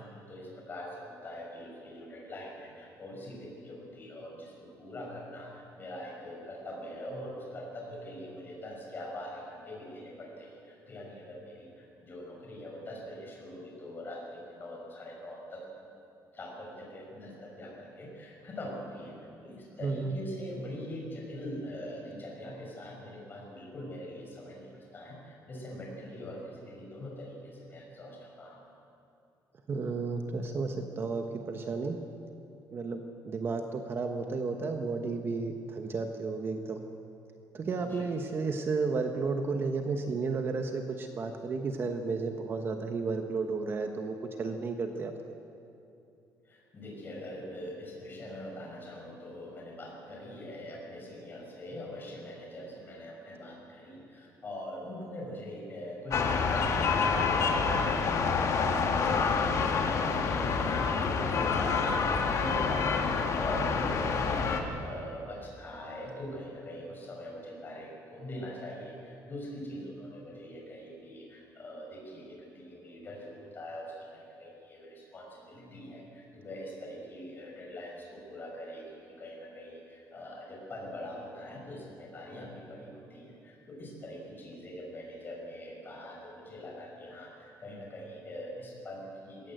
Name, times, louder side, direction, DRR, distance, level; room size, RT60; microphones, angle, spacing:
voice 1, 0.0-15.7 16.3-28.6 37.8-38.1 46.4-58.1 58.5-89.5, left 1 dB, 30° left, -1 dB, 6.1 m, -43 dB
voice 2, 19.8-20.2 29.7-32.1 32.7-36.8 37.5-45.1, right 4 dB, 30° right, 5 dB, 1.2 m, -33 dB
sound 1, 56.1-64.6, left 5 dB, 45° left, 1.9 m, -27 dB
21.5 x 17.5 x 7.9 m, 2.7 s
cardioid pair, 165°, 7 cm